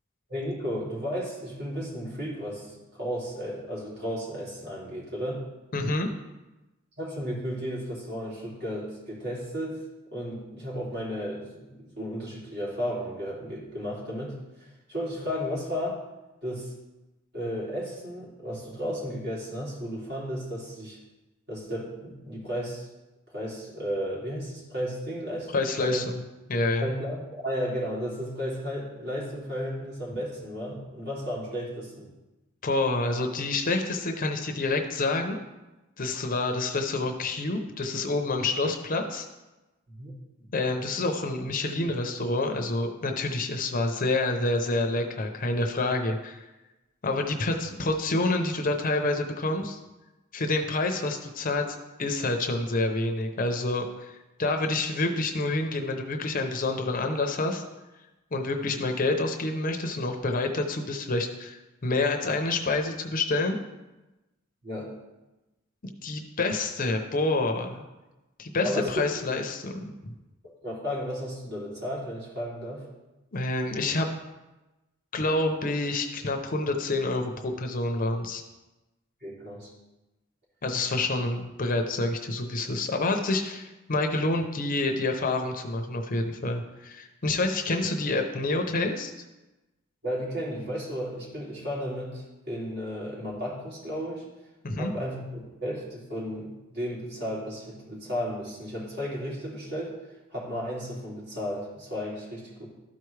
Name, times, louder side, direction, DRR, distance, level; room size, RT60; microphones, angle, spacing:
voice 1, 0.3-5.4 7.0-9.8 10.1-16.0 16.4-16.7 17.3-21.0 21.5-22.9 23.3-25.5 25.8-26.0 26.8-32.1 39.9-40.1 40.4-40.5 58.7-58.9 64.6-64.9 68.6-69.1 70.4-72.8 79.2-79.7 87.7-87.8 90.0-94.2 94.8-99.9 100.3-102.7, equal, 55° right, -6 dB, 2.7 m, -34 dB
voice 2, 5.7-6.1 25.5-26.0 26.5-26.9 32.6-35.4 36.0-39.3 40.5-46.5 47.0-49.8 50.3-57.6 58.3-63.6 65.8-67.8 68.4-70.1 73.3-74.1 75.1-78.4 80.6-89.1 94.6-94.9, left 2 dB, 40° left, 4 dB, 0.7 m, -28 dB
12.5 x 4.7 x 3.2 m, 1.1 s
head